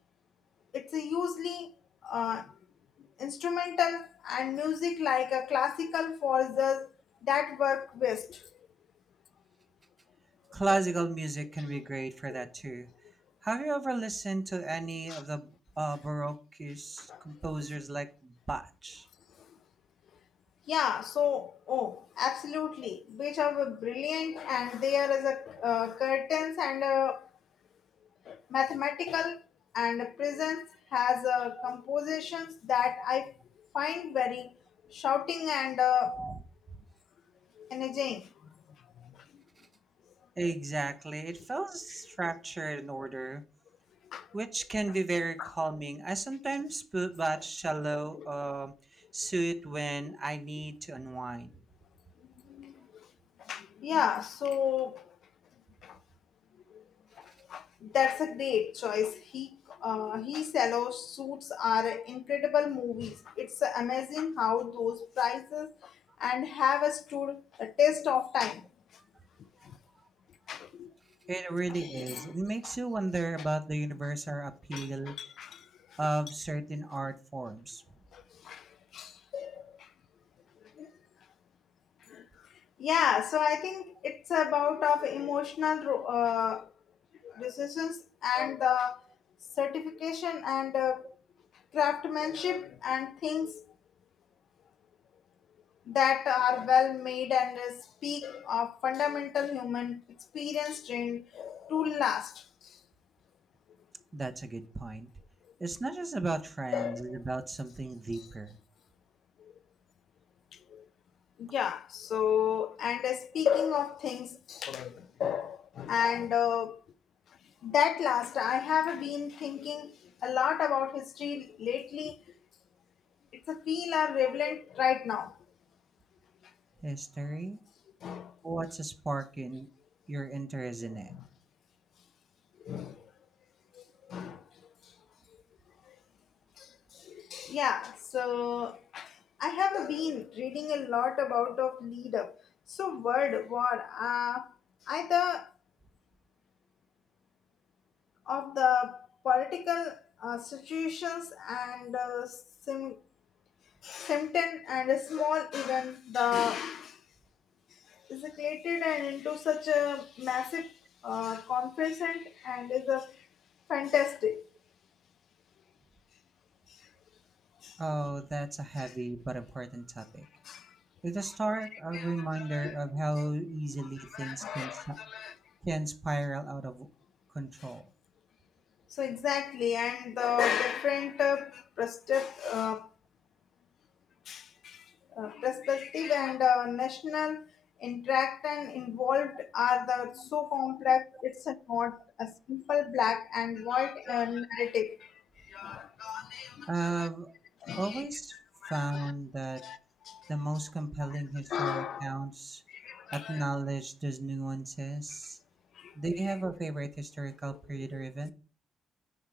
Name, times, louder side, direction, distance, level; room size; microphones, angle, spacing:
voice 1, 0.7-1.7 2.0-2.5 3.2-6.9 7.2-8.4 12.3-12.5 15.1-15.2 17.1-17.2 20.7-27.3 28.3-29.4 29.7-30.6 30.9-33.3 33.7-34.5 34.9-36.2 37.6-38.3 44.1-44.2 45.4-45.5 52.5-52.7 53.5-55.0 55.8-56.0 57.5-65.7 66.2-68.6 70.5-70.9 71.8-72.3 72.6-72.7 74.7-75.6 78.1-78.6 78.9-79.6 80.8-80.9 82.1-82.2 82.8-86.7 87.2-89.0 89.6-91.1 91.7-93.6 95.9-100.0 100.3-102.4 106.7-107.2 110.7-110.8 111.4-114.9 115.2-116.8 117.6-119.9 120.2-122.1 123.5-125.3 128.0-128.3 131.1-131.2 132.7-132.9 134.1-134.4 136.6-136.7 137.1-139.1 139.4-142.3 142.7-144.5 144.9-145.5 148.3-152.4 152.7-153.0 153.8-157.0 158.1-160.7 161.0-163.1 163.7-164.4 167.6-167.7 168.8-168.9 170.5-170.6 171.9-172.7 173.8-175.3 179.0-182.9 184.3-184.8 185.2-187.4 187.8-195.0 195.5-197.1 197.6-198.0 198.6-199.1 199.5-199.8 200.1-200.2 201.1-201.2 201.5-202.1 202.7-203.4 205.8-205.9 207.9-208.1, left 9 dB, 65° left, 0.5 m, -31 dB
voice 2, 10.5-12.9 13.4-15.5 15.8-19.1 31.6-31.7 36.1-36.4 40.4-43.4 44.3-48.7 49.1-51.6 71.3-75.2 76.0-77.8 104.1-105.1 105.6-108.6 124.4-124.5 126.8-127.6 128.4-129.7 130.1-131.1 167.8-170.3 171.0-175.0 175.6-176.9 177.3-177.8 194.1-194.2 196.7-197.3 197.8-198.3 198.7-199.6 200.3-202.6 203.1-205.4 205.9-208.3, right 2 dB, 25° right, 0.9 m, -34 dB
9.9 x 3.5 x 4.9 m
cardioid pair, 90°, 0 cm